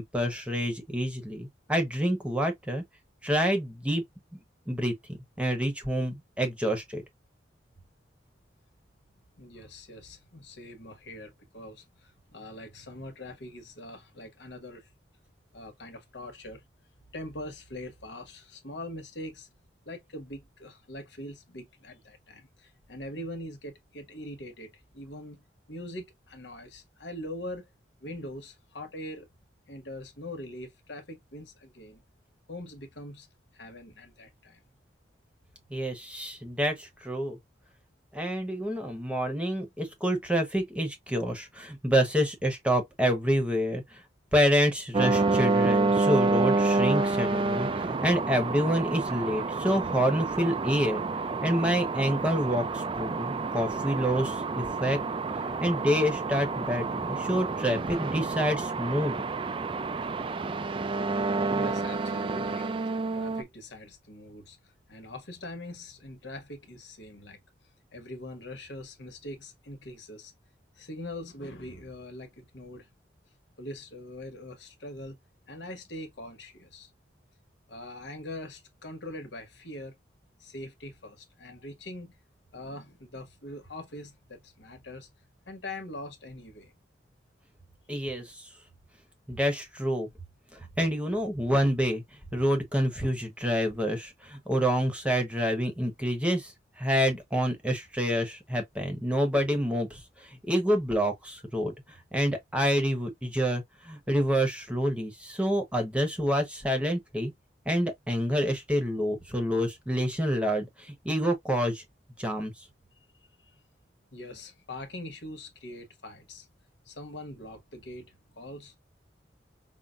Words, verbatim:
Tempers rage easily. I drink water, try deep breathing, and reach home exhausted. Yes, yes, same here because uh, like summer traffic is uh, like another uh, kind of torture. Tempers flare fast. Small mistakes like a big like feels big at that time, and everyone is get get irritated. Even music annoys. I lower windows. Hot air enters. No relief. Traffic wins again. Homes becomes heaven at that time. Yes, that's true. And you know, morning school traffic is chaos. Buses stop everywhere. Parents rush children, so road shrink suddenly, and everyone is late. So horn fill air, and my ankle walks poorly. Coffee loss effect, and day start badly. So traffic decides mood. Yes, absolutely. Traffic decides the moods, and office timings in traffic is same. Like everyone rushes, mistakes increases, signals will be uh, like ignored, police uh, were uh, struggle, and I stay conscious. Uh, anger is controlled by fear, safety first, and reaching uh, the f- office that matters, and time lost anyway. Yes, that's true. And you know, one way road confused drivers, wrong side driving increases, head on stairs happen, nobody moves, ego blocks road, and I rev- reverse slowly. So others watch silently, and anger stay low. So low lesson learned, ego cause jams. Yes, parking issues create fights. Someone blocked the gate, calls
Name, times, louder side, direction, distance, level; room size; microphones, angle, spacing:
voice 1, 0.0-2.8 3.2-4.0 4.7-7.0 35.7-37.4 38.1-44.0 44.3-51.0 51.4-55.0 55.6-59.1 87.9-88.5 89.3-90.1 90.8-92.0 92.3-101.7 102.1-107.3 107.7-111.8 112.2-112.7, equal, 5° right, 0.9 m, -28 dB
voice 2, 9.4-14.9 15.5-16.6 17.1-19.5 19.8-25.4 25.7-27.7 28.0-29.3 29.7-32.0 32.5-33.3 33.5-34.6 61.5-67.4 67.9-70.3 70.7-72.9 73.6-75.2 75.5-76.9 77.7-80.0 80.4-82.2 82.5-85.1 85.5-86.7 113.0-113.1 113.4-113.6 114.1-116.5 116.8-118.8, left 1 dB, 75° left, 1.2 m, -42 dB
sound 1, 44.9-63.4, right 3 dB, 30° right, 0.3 m, -29 dB
5.6 x 2.1 x 2.4 m
head